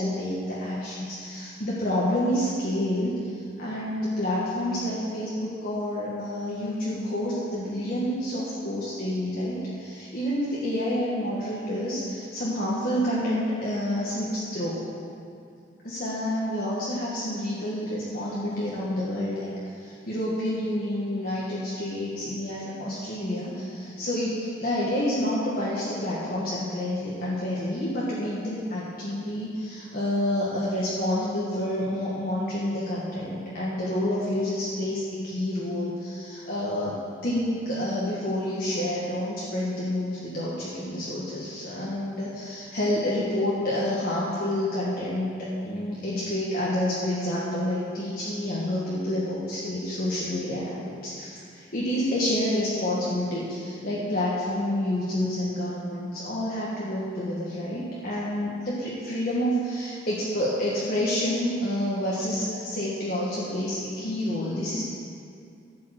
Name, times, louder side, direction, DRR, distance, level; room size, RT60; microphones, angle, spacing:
voice 1, 0.0-14.8 15.8-37.0 37.2-64.8, left 1 dB, 45° left, -8 dB, 1.6 m, -28 dB
12.0 x 5.8 x 7.7 m, 2.5 s
head